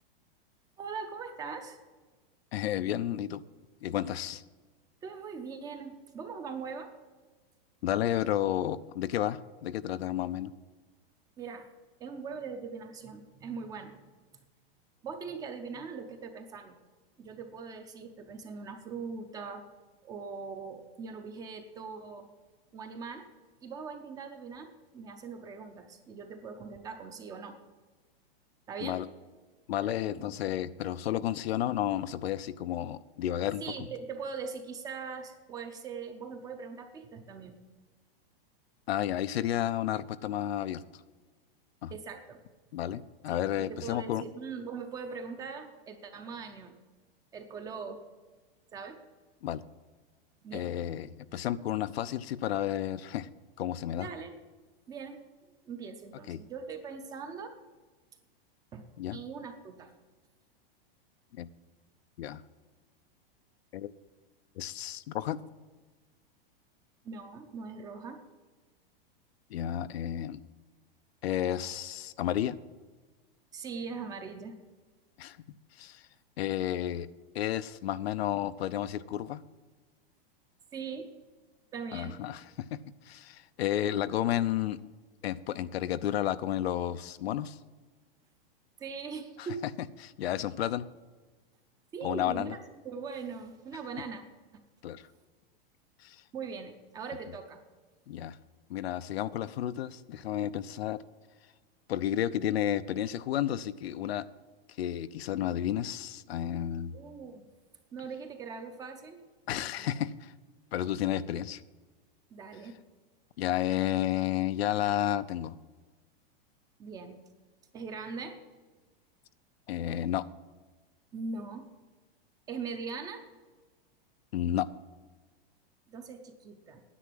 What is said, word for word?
Hola, ¿cómo estás? Eh, bien, ¿y tú? ¿Qué cuentas? Estoy muy bien. ¿Vamos a jugar un juego? Dale, pero ¿de qué va? ¿De qué trata más o menos? Mira, es un juego de adivinación. Es muy bueno. Vos tenés que adivinar lo que estoy pensando. Yo te puedo decir, estoy pensando en una fruta o en un objeto, un animal, y vos vas a intentar adivinar me haciendo preguntas y yo te puedo contestar con sí o no. ¿Está bien? Vale, vale, entonces, pero solo con sí o no, no, no se puede así como divagar un Sí, te, poco. te puedo decir quizás, puede ser, vos me puedes preguntar pistas también. Ah, ya, ahí sería una respuesta más abierta. Ah, Exacto. vale, a ver, Sí, eh, yo te puedo empecemos decir, con... "Mm, vos me puedes preguntar el tamaño, el color, ¿sabes? Vale, Bien, Eh, empecemos con una fácil, sí, para ver cómo se me da. dale, bien, empiezo Ok, entonces. Yo estoy pensando ya, en una fruta. bien, ya. Eh, ¿Es roja? No, no es roja. Ya, eh, ¿es amarilla? Sí, es amarilla. Eh, ¿es más o menos, podríamos decir, curva? Sí, Ajá. también. Eh, ¿la comen en, en caricatura, la comen los monos? Sí, ¿Ya es un plátano? ¿O una sí, banana? está súper bueno. Una banana. Claro. Muy bien, ahora te toca. Ya. Mira, sigamos con las frutas. Déjame pensar, porque creo que tiene experiencia jugando, así que una que quizás no adivines. eh, Uh, no dijiste que era algo fácil. pero tú tienes experiencia. Dale. Ya, eh, ya la tengo. Bien. ¿Es grande? Eh, no, No. ¿Es mediana? no, Entonces es chiquita.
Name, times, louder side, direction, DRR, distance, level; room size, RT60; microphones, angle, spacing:
voice 1, 0.8-1.8 5.0-6.9 11.4-11.7 12.0-14.1 15.0-16.8 17.2-19.6 20.0-22.3 22.7-23.3 23.6-27.6 28.7-29.0 30.2-30.3 33.6-37.6 41.9-42.4 43.3-46.8 47.3-48.0 48.7-49.0 50.4-50.7 53.9-54.4 54.9-55.2 55.7-57.6 58.7-59.9 67.0-68.2 73.5-74.6 80.7-81.1 81.7-82.2 88.8-89.7 91.9-92.6 92.8-94.2 96.3-97.6 106.9-107.5 107.9-109.2 109.5-110.0 112.3-112.8 116.8-117.2 117.7-118.4 121.1-121.7 122.5-123.2 125.9-126.8, right 5 dB, 10° right, 7 dB, 0.5 m, -41 dB
voice 2, 2.5-3.4 3.8-4.4 7.8-10.5 28.8-29.1 29.7-33.6 38.9-40.8 41.8-41.9 42.7-44.2 49.4-49.6 50.5-53.3 53.6-54.1 56.3-56.4 59.0-59.2 61.3-61.5 62.2-62.4 63.7-63.9 64.6-65.4 69.5-70.4 71.2-72.6 75.2-75.4 75.8-76.0 76.4-77.1 77.3-79.4 81.9-82.8 83.1-84.8 85.2-87.6 89.4-89.7 90.0-90.9 92.0-92.6 94.8-95.0 96.0-96.2 98.1-98.4 98.7-101.0 101.9-104.2 104.8-106.9 109.5-110.3 110.7-111.6 113.4-115.6 119.7-120.2 124.3-124.7, left 11 dB, 85° left, 13 dB, 0.7 m, -32 dB
10.0 x 8.3 x 7.7 m, 1.3 s
supercardioid pair, 165°, 30 cm